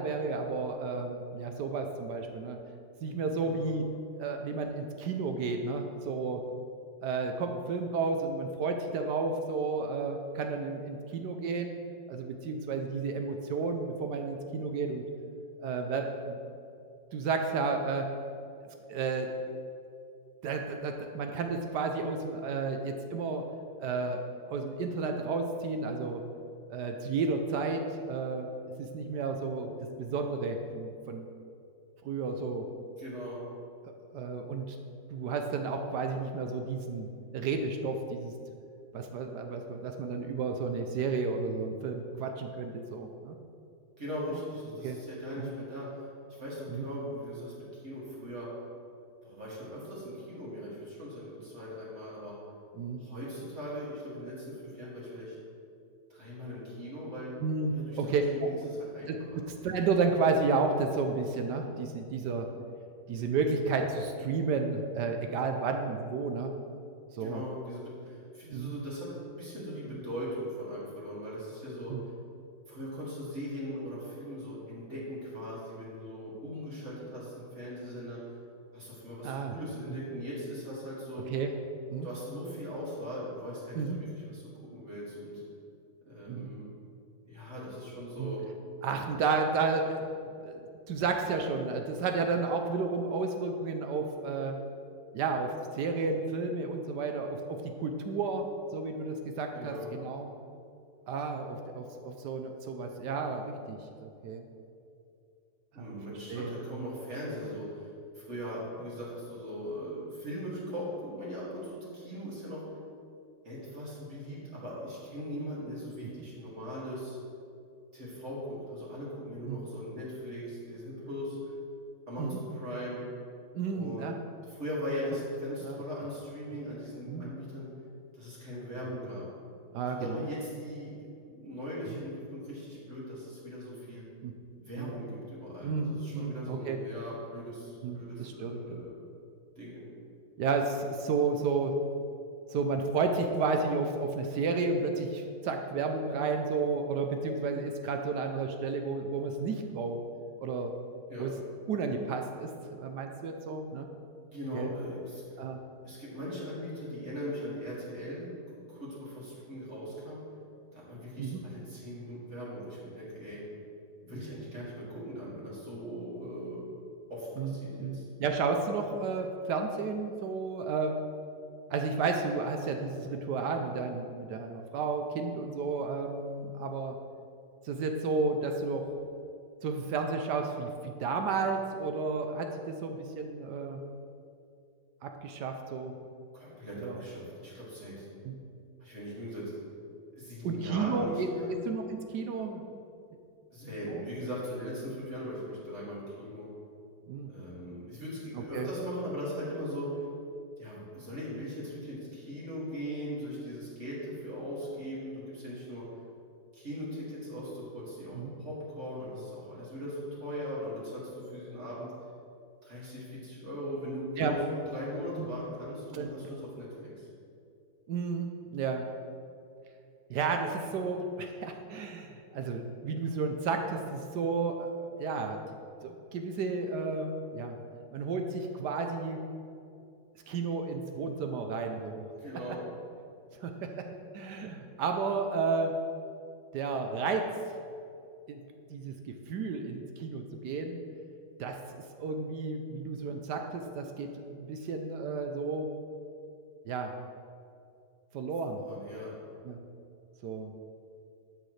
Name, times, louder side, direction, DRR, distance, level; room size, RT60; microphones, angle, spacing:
voice 1, 0.0-2.6 3.0-3.8 4.2-6.4 7.0-11.7 12.1-15.0 15.6-16.4 17.1-18.1 18.9-19.3 20.4-23.4 23.8-24.2 24.5-26.2 26.7-28.5 28.8-29.7 30.0-31.3 32.0-32.7 34.1-34.8 35.1-37.1 37.3-38.3 38.9-43.4 44.3-44.4 44.8-45.0 45.4-45.5 46.7-46.9 52.7-53.0 57.4-58.5 59.1-59.2 59.6-62.5 63.1-66.5 67.1-67.4 68.5-68.7 71.9-72.0 79.2-79.5 79.9-80.0 81.3-81.5 81.9-82.1 83.7-84.0 86.3-86.5 88.2-88.3 88.8-90.0 90.4-90.6 90.9-94.6 95.1-98.5 98.7-100.3 101.1-104.4 105.8-106.0 106.3-106.8 119.5-119.6 122.2-122.4 123.5-124.2 125.6-125.8 127.1-127.2 129.7-130.3 131.9-132.0 134.2-134.3 134.8-134.9 135.6-136.8 137.8-138.8 140.4-141.7 142.5-150.0 150.4-150.7 151.2-151.3 151.7-153.9 154.5-154.7 155.4-155.6 161.2-161.4 167.4-170.9 171.7-177.0 177.6-178.9 179.6-183.8 185.0-185.9 186.8-187.0 188.2-188.3 190.4-192.6 193.9-194.0 197.1-197.3 198.3-198.7 208.1-208.3 214.2-214.3 215.2-215.3 215.9-216.1 217.9-218.8 220.1-224.7 225.0-225.4 225.8-227.6 227.9-229.2 230.3-232.0 233.4-233.8 234.1-235.8 236.5-237.3 238.3-238.4 238.7-238.9 239.3-240.8 241.4-241.6 242.0-245.7 246.7-246.9 248.1-248.6 249.4-249.6 250.2-250.5, right 4 dB, 70° right, 5 dB, 1.2 m, -32 dB
voice 2, 33.0-33.4 44.0-46.1 46.4-48.5 49.2-52.4 53.0-55.3 56.1-57.4 57.7-58.0 58.3-58.6 58.9-59.4 67.2-71.9 72.7-78.4 78.7-81.2 82.0-85.4 86.1-86.6 87.2-88.4 99.5-99.9 105.7-107.9 108.1-112.6 113.4-117.2 117.9-121.5 122.1-123.0 123.7-124.1 124.5-127.7 128.1-129.3 129.9-134.0 134.6-138.9 139.6-139.9 151.1-151.3 154.3-155.4 155.8-158.3 158.7-160.2 160.7-163.4 164.0-166.7 167.1-168.0 186.3-188.1 188.8-189.6 190.2-191.6 193.5-196.5 197.3-200.1 200.6-205.8 206.5-211.9 212.6-217.1 232.2-232.6 248.5-249.1, equal, 40° right, -7 dB, 2.6 m, -39 dB
12.5 x 6.5 x 3.2 m, 2.5 s
omnidirectional pair, 2.0 m